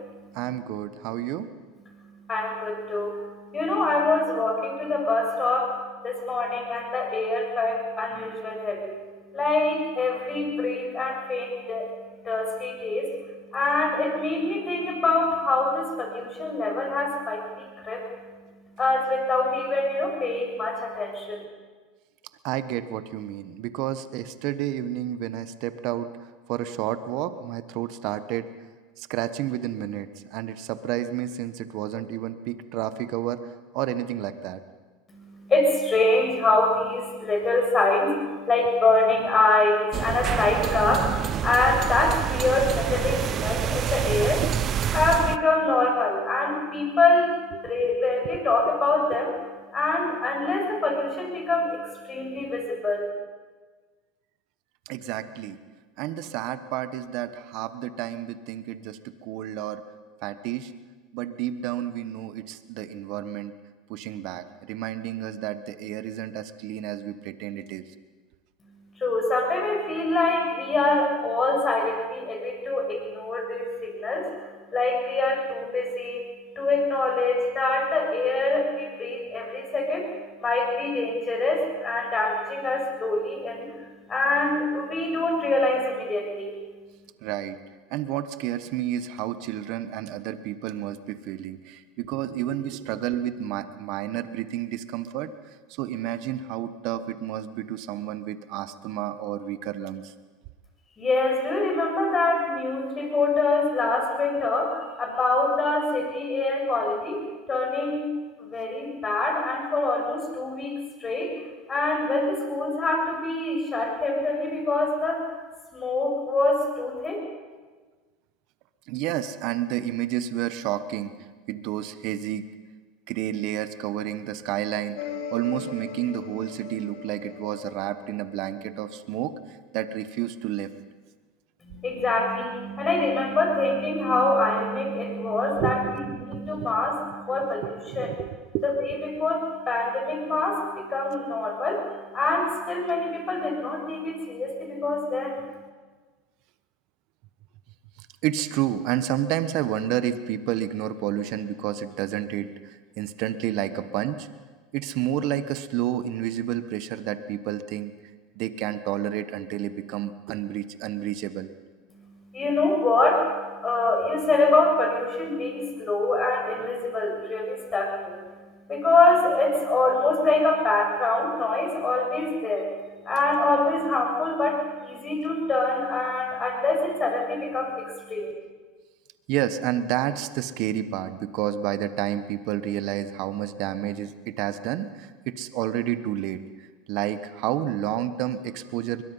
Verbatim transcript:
I'm good. How you? I'm good too. You know, I was walking to the bus stop this morning and the air felt unusual heavy. Like every breath and faint d- dusty taste. And it made me think about how this pollution level has quietly crept us without even, you know, paying much attention. I get what you mean because yesterday evening when I stepped out for a short walk, my throat started scratching within minutes and it surprised me since it wasn't even peak traffic hour or anything like that. It's strange how these little signs, like burning eyes and a slight cough, and that weird metallic smell in the air, have become normal, and people ra- rarely talk about them, and unless the pollution becomes extremely visible. Exactly. And the sad part is that half the time we think it's just a cold or fatigue, but deep down we know it's the environment pushing back, reminding us that the air isn't as clean as we pretend it is. True. Sometimes I feel like we are all silently agreed to ignore these signals, like we are too busy to acknowledge that the air we breathe every second might be dangerous and damaging us slowly, and, and we don't realize immediately. Right. And what scares me is how children and other people must be feeling because even we struggle with mi- minor breathing discomfort. So imagine how tough it must be to someone with asthma or weaker lungs. Yes, do you remember that news reporters last winter about the city air quality turning very bad and for almost two weeks straight? And when the schools had to be shut temporarily because the smoke was too thick? Yes, and the images were shocking with those hazy grey layers covering the skyline, almost making the whole city look like it was wrapped in a blanket of smoke that refused to lift. Exactly. And I remember thinking how ironic it was that we need to mask for pollution. The way before pandemic masks become normal and still many people did not take it seriously because then It's true, and sometimes I wonder if people ignore pollution because it doesn't hit instantly like a punch. It's more like a slow, invisible pressure that people think they can tolerate until it becomes unbreach- unbreachable. you know what uh, you said about pollution being slow and invisible really stuck me because it's almost like a background noise always there and always harmful but easy to turn and unless it suddenly becomes extreme. Yes, and that's the scary part because by the time people realize how much damage is- it has done, it's already too late. Like how long term exposure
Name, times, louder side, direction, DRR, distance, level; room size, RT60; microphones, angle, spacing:
voice 1, 0.3-1.5 22.4-26.1 26.5-28.5 29.0-34.6 44.2-44.5 47.5-47.7 48.3-48.4 54.9-55.6 56.0-59.8 60.2-60.7 61.1-63.5 63.9-67.8 87.2-87.6 87.9-95.3 95.7-100.1 102.3-102.4 118.9-121.1 121.5-122.5 123.1-129.3 129.7-130.7 135.6-136.7 137.3-139.0 148.2-154.3 154.7-157.9 158.4-161.5 179.3-189.0, right 12 dB, 60° right, 12 dB, 1.2 m, -30 dB
voice 2, 2.3-3.2 3.5-5.7 6.0-9.0 9.3-11.9 12.2-13.1 13.5-18.0 18.8-21.4 35.1-44.4 44.9-47.3 47.6-49.3 49.7-53.1 69.0-76.2 76.5-80.1 80.4-86.6 101.0-107.2 107.5-108.0 108.5-111.3 111.7-115.2 115.7-117.2 131.7-135.8 136.2-138.1 138.6-141.8 142.1-145.4 162.3-168.2 168.7-172.7 173.0-178.3, left 2 dB, 25° left, 1 dB, 6.8 m, -25 dB
sound 1, 39.9-45.4, right 9 dB, 40° right, 0.6 m, -27 dB
sound 2, 125.0-128.8, left 4 dB, 75° left, 3.1 m, -39 dB
22.5 x 21.5 x 5.6 m, 1.4 s
supercardioid pair, 115°, 0 cm